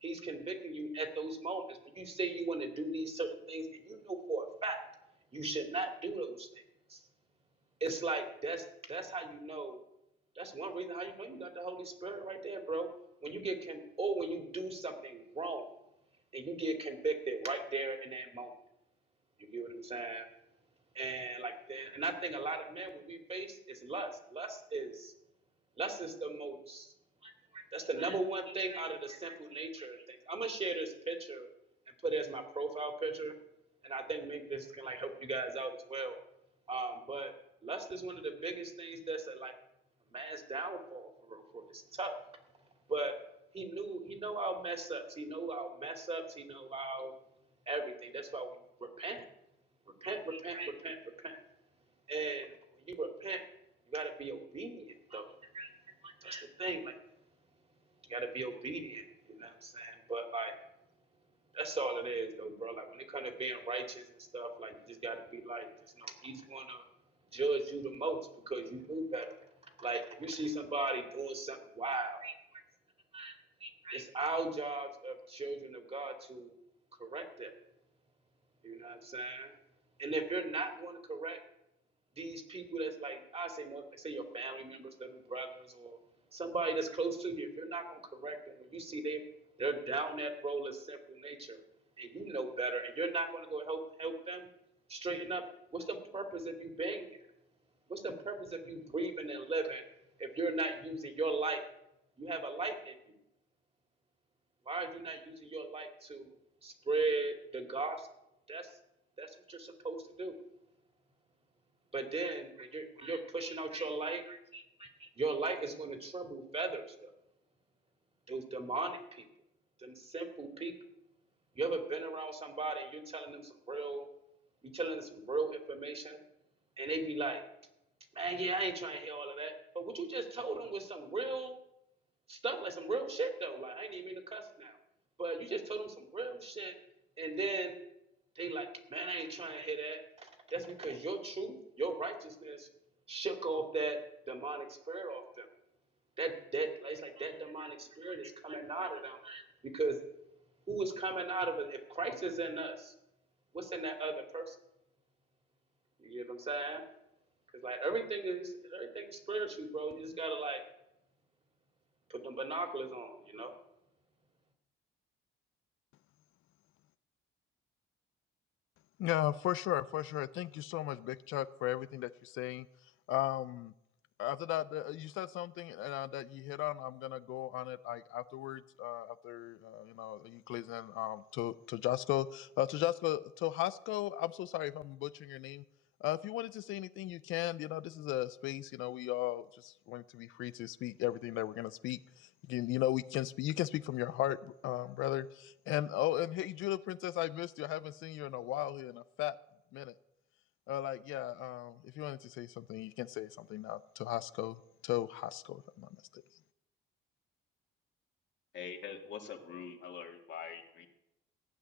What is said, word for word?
He's convicting you at those moments. When you say you want to do these certain things and you know for a fact you should not do those things. It's like that's that's how you know. That's one reason how you know you got the Holy Spirit right there, bro. When you get con- or when you do something wrong and you get convicted right there in that moment. You get what I'm saying? And like that, and I think a lot of men when we face is lust. Lust is lust is the most. That's the number one thing out of the simple nature of things. I'm gonna share this picture and put it as my profile picture, and I think maybe this can like help you guys out as well. Um, but lust is one of the biggest things that's a, like a man's downfall for for it's tough. But he knew he know our mess ups. He know our mess ups. He know our everything. That's why we repent, repent, repent, repent, repent. And when you repent, you gotta be obedient though. That's the thing, like. You gotta be obedient, you know what I'm saying? But like, that's all it is though, bro. Like when it comes to being righteous and stuff, like you just gotta be like, just know he's gonna judge you the most because you knew better. Like if you see somebody doing something wild, it's our jobs of children of God to correct them. You know what I'm saying? And if you're not going to correct these people that's like, I say more, like say your family members, little brothers, or somebody that's close to you, if you're not going to correct them, when you see they, they're down that road of simple nature, and you know better, and you're not going to go help help them straighten up, what's the purpose of you being here? What's the purpose of you breathing and living if you're not using your light? You have a light in you. Why are you not using your light to spread the gospel? That's that's what you're supposed to do. But then, when you're, when you're pushing out your light, your light is going to tremble feathers, though. Those demonic people, them simple people. You ever been around somebody and you're telling them some real, you're telling them some real information, and they be like, man, yeah, I ain't trying to hear all of that. But what you just told them was some real stuff, like some real shit, though. Like, I ain't even mean to cuss now. But you just told them some real shit, and then they like, man, I ain't trying to hear that. That's because your truth, your righteousness, shook off that demonic spirit off them. That that it's like that demonic spirit is coming out of them because who is coming out of it? If Christ is in us, what's in that other person? You get what I'm saying? Because like everything is everything is spiritual, bro. You just gotta like put them binoculars on, you know. Yeah, for sure, for sure. Thank you so much, Big Chuck, for everything that you're saying. Um, after that, uh, you said something uh, that you hit on. I'm gonna go on it like afterwards. Uh, after uh, you know, you close in um, to to Jasco, uh, to Jasco, to Hasco. I'm so sorry if I'm butchering your name. Uh, if you wanted to say anything, you can. You know, this is a space. You know, we all just want to be free to speak everything that we're gonna speak. You, can, you know, we can speak. You can speak from your heart, um, brother. And oh, and hey, Judah Princess, I missed you. I haven't seen you in a while here in a fat minute. Uh, like, yeah. Um, if you wanted to say something, you can say something now. To Hasco, to Hasco, if I'm not mistaken. Hey, hey, what's up, room? Hello, everybody.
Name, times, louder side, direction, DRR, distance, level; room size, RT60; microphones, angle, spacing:
voice 1, 0.0-4.8 5.3-6.6 6.9-7.0 7.8-9.8 10.4-12.9 13.2-15.7 16.3-18.5 19.4-20.3 20.9-25.1 25.8-26.9 27.2-31.5 32.0-33.3 33.8-36.2 36.7-37.3 37.6-39.5 40.1-42.2 42.9-43.1 43.5-47.2 47.7-49.2 50.0-51.4 52.1-53.4 53.9-55.7 56.0-57.0 58.1-60.6 61.5-65.7 65.9-66.8 67.3-69.4 69.8-72.3 73.1-73.3 73.6-76.5 77.0-77.5 78.6-79.5 80.0-81.4 82.2-86.0 86.3-89.2 89.6-91.6 92.0-94.5 94.9-95.4 95.7-97.1 97.9-99.8 100.2-101.6 102.2-103.0 104.7-106.3 106.6-108.1 108.5-108.7 109.2-110.3 111.9-117.1 118.3-119.2 119.8-120.7 121.5-124.0 124.7-126.2 126.8-127.4 128.1-131.6 132.3-134.8 135.2-136.7 137.2-137.8 138.4-142.7 143.1-144.0 144.3-145.5 146.2-149.4 149.7-150.0 150.7-152.9 153.5-154.6 156.0-156.8 157.6-160.6 162.1-163.5, right 3 dB, 30° right, 6 dB, 2.4 m, -38 dB
voice 2, 169.0-172.7 173.1-173.7 174.2-185.6 186.0-199.4 199.7-199.9 200.7-206.2, left 14 dB, 85° left, 15 dB, 0.4 m, -36 dB
voice 3, 208.5-210.9, left 7 dB, 65° left, 4 dB, 1.9 m, -44 dB
15.5 x 5.8 x 9.6 m, 0.85 s
cardioid pair, 90°, 20 cm